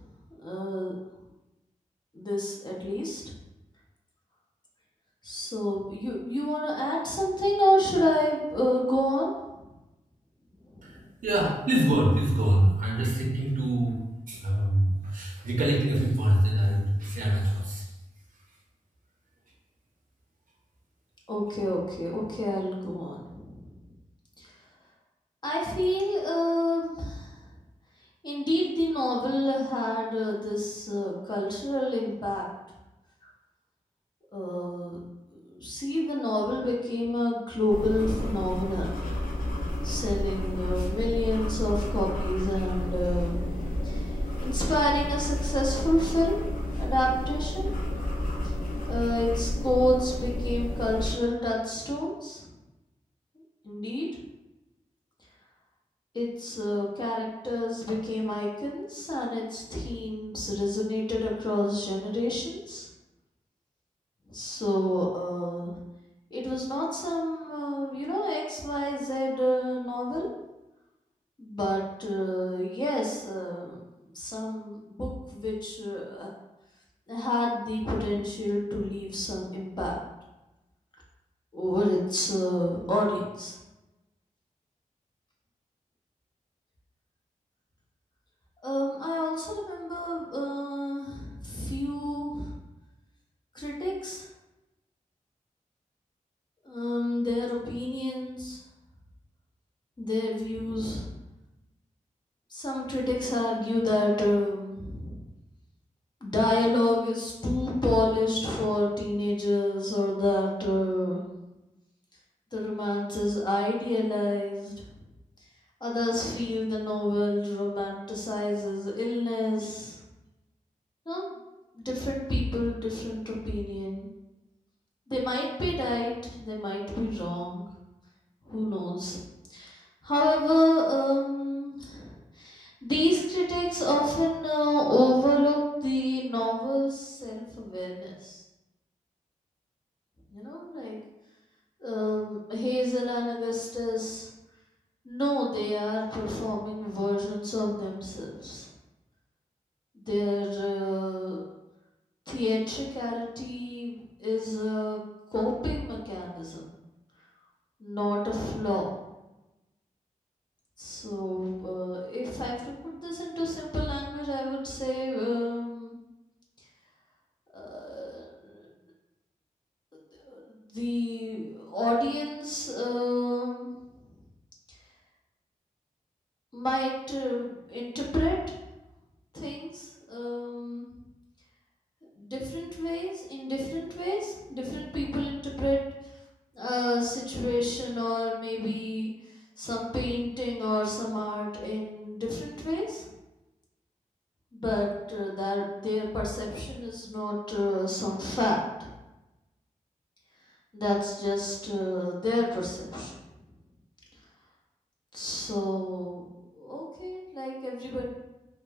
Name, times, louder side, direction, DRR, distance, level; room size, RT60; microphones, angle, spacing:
voice 1, 0.4-0.9 2.1-3.3 5.2-9.3 10.7-11.1 21.3-23.6 24.4-24.5 25.4-27.4 28.2-32.4 33.2-33.3 34.3-35.0 35.5-38.9 39.8-46.5 46.8-47.7 48.4-48.5 48.9-52.5 53.6-54.2 56.1-62.9 64.3-65.8 66.3-70.3 71.4-73.8 74.1-76.3 77.1-79.9 81.5-83.6 88.6-92.5 93.5-94.3 96.6-98.6 100.0-101.1 102.5-105.2 106.2-111.2 112.5-114.9 115.8-120.0 121.1-121.3 121.8-124.1 125.1-127.6 128.4-129.2 129.5-138.4 140.3-141.0 141.8-144.3 145.0-148.7 149.9-151.4 152.3-155.0 155.3-156.7 157.8-158.9 160.8-166.0 167.5-168.6 170.2-173.7 176.5-178.6 179.3-180.9 182.2-186.1 186.5-193.1 194.5-198.9 200.7-203.1 205.1-206.3 206.6-208.1, left 1 dB, 30° left, -3 dB, 0.6 m, -29 dB
voice 2, 10.8-14.0 14.3-17.9, right 1 dB, 80° right, -2 dB, 0.6 m, -25 dB
sound 1, 37.7-51.1, left 1 dB, 80° left, 0.5 m, -30 dB
2.9 x 2.1 x 2.3 m, 1.0 s
wide cardioid pair, 65°, 14 cm